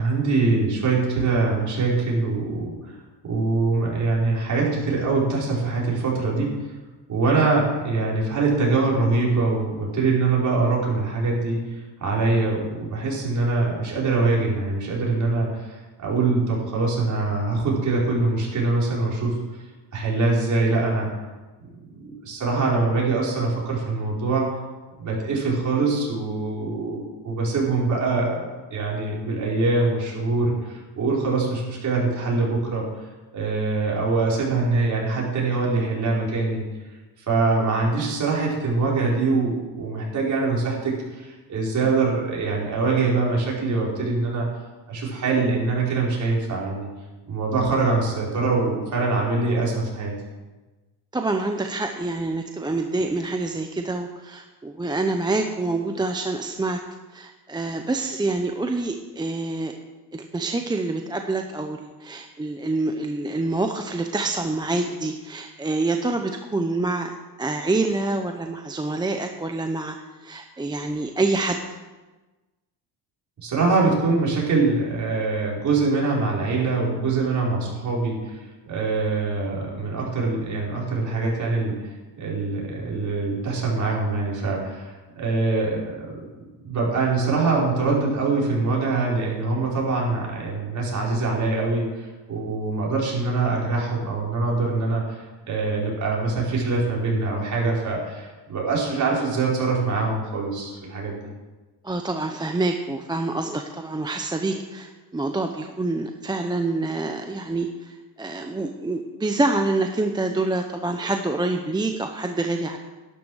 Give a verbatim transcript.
عندي شوية كده مشاكل و ويعني حاجات كتير أوي بتحصل في حياتي الفترة دي، وأنا يعني في حالة تجاهل رهيبة، وبابتدي إن أنا بقى أراكم الحاجات دي عليَّ، وباحس إن أنا مش قادر أواجه، يعني مش قادر إن أنا أقول طب خلاص أنا هاخد كده كل مشكلة مثلًا وأشوف أحلها إزاي، لأ أنا الصراحة لمّا باجي أصلًا أفكّر في الموضوع باتقفل خالص و وباسيبهم بقى يعني بالأيام والشهور، وأقول خلاص مش مشكلة هتتحل بُكرة، آآ، أو أسيبها إن يعني حد تاني هو اللي يحلها مكاني، فما عنديش الصراحة حتّة المواجهة دي، و ومحتاج يعني نصيحتِك إزاي أقدر يعني أواجه بقى مشاكلي وأبتدي إن أنا أشوف حل، لإن أنا كده مش هينفع يعني، الموضوع خرج عن السيطرة وفعلًا عامل لي أزمة في حياتي. طبعًا عندك حق يعني إنك تبقى متضايق من حاجة زي كده، و وأنا معاك وموجودة عشان أسمعك. آآ بس يعني قُل لي آآ المشاكل اللي بتقابلك أو ال ال الم ال المواقف اللي بتحصل معاك دي، آآ يا ترى بتكون مع آآ عيلة والّا مع زملائك والّا مع يعني أي حد؟ بصراحة بتكون مشاكل آآ جزء منها مع العيلة، وجزء منها مع صحابي، آآ من أكتر ال يعني من أكتر الحاجات يعني ال ال اللي بتحصل معاهم يعني، ف آآ بابقى بصراحة متردد أوي في المواجهة، لإن هُم طبعًا يعني ناس عزيزة عليّا أوي، وما أقدرش إن أنا أجرحهم، أو إن أنا أقدر إن أنا آآ نبقى مثلًا في خلاف ما بيننا أو حاجة، فما بابقاش مش عارف إزاي أتصرّف معاهم خالص في الحاجات دي. آه طبعًا فاهماك وفاهمة قصدك طبعًا وحاسة بيك. الموضوع بيكون فعلًا آه، يعني آآ م م بيزعّل إنك أنت دول طبعًا حد قريب ليك أو حد غالي عليك.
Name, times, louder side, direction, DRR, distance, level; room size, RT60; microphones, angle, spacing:
voice 1, 0.0-2.9 3.2-6.5 7.1-19.4 19.9-21.1 21.9-24.6 25.0-32.9 33.3-36.6 37.3-44.5 44.9-46.9 47.3-50.1 73.4-81.9 82.2-101.1, right 3 dB, 40° right, -4 dB, 5.0 m, -23 dB
voice 2, 51.1-56.8 57.1-59.7 60.1-70.0 70.2-71.6 101.8-112.8, right 2 dB, 10° right, 4 dB, 0.7 m, -26 dB
12.0 x 10.5 x 6.4 m, 1.2 s
cardioid pair, 130°, 45 cm